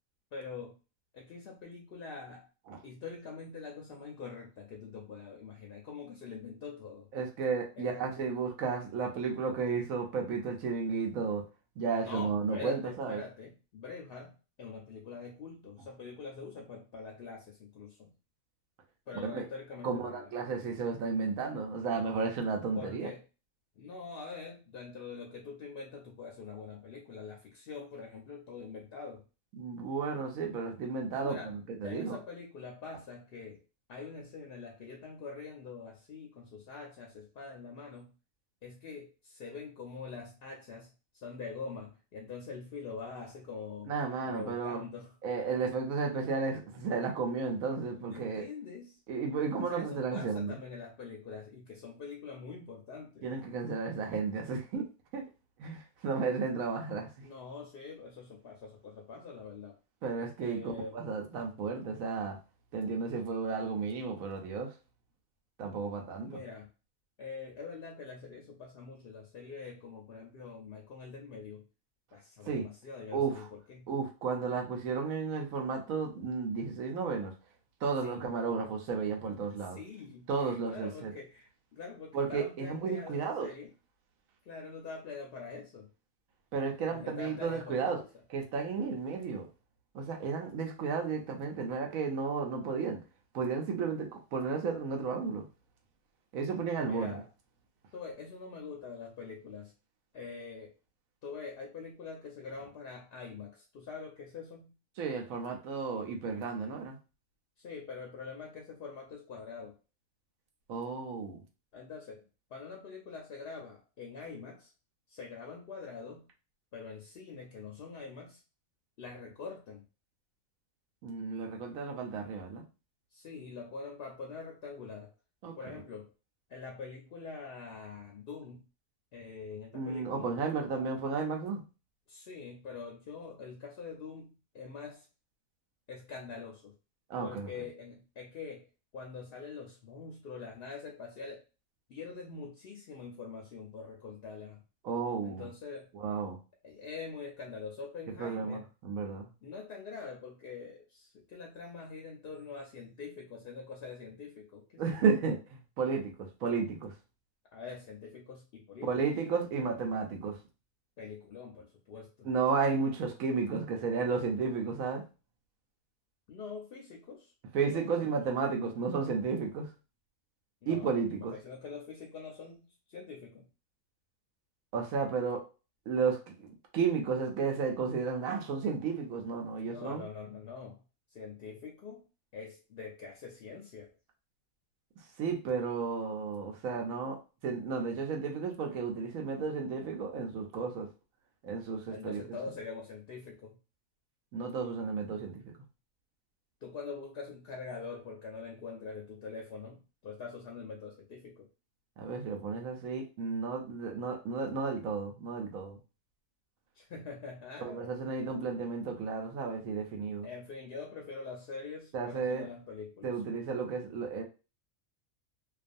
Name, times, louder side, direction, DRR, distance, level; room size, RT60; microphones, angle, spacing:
voice 1, 0.3-0.8 1.1-2.5 2.8-7.1 7.8-8.0 12.0-18.1 19.1-20.3 22.7-23.3 23.8-29.2 31.1-31.5 31.8-33.6 33.9-38.1 38.6-43.9 44.2-45.1 47.9-49.0 49.6-53.3 57.2-59.8 60.4-61.0 66.2-66.7 67.2-71.7 72.1-73.9 78.0-78.3 79.7-83.7 84.5-85.9 86.9-88.1 96.8-97.3 97.9-99.7 100.1-100.8 101.2-104.7 107.6-109.8 111.7-114.7 115.1-116.3 116.7-118.4 119.0-119.8 123.1-125.1 125.6-126.1 126.5-128.7 129.1-130.3 132.1-135.1 135.9-136.8 137.2-141.4 141.9-144.6 145.2-145.9 146.6-148.7 149.4-155.1 157.5-158.9 161.0-162.3 166.3-167.3 167.7-168.1 170.6-173.5 179.6-180.8 181.1-182.1 182.3-183.9 191.9-193.6 196.6-201.5 206.7-207.9 210.2-213.1, left 5 dB, 65° left, 2 dB, 0.6 m, -44 dB
voice 2, 7.1-11.4 11.8-13.2 19.2-19.5 19.8-23.1 29.6-32.2 43.9-44.8 45.2-48.4 49.1-50.6 53.2-55.3 55.6-57.1 60.0-62.4 62.7-64.7 65.6-66.4 72.4-72.7 73.1-73.5 73.9-77.4 77.8-79.8 80.3-81.1 82.1-83.5 86.5-88.0 88.3-89.5 89.9-93.0 93.3-95.4 96.3-97.2 105.0-107.0 110.7-111.4 121.0-122.6 125.4-125.8 129.7-131.6 137.1-137.5 144.8-145.5 145.9-146.4 148.2-149.3 154.8-156.9 158.8-160.4 162.2-165.0 167.5-169.7 170.7-171.4 174.7-175.4 175.9-180.0 185.0-187.2 187.4-190.9 191.4-192.4 194.3-195.6 202.0-205.8 207.6-210.3 211.9-212.5 213.0-214.2, right 5 dB, 85° right, 2 dB, 1.1 m, -33 dB
2.5 x 2.4 x 2.5 m, 0.31 s
omnidirectional pair, 1.4 m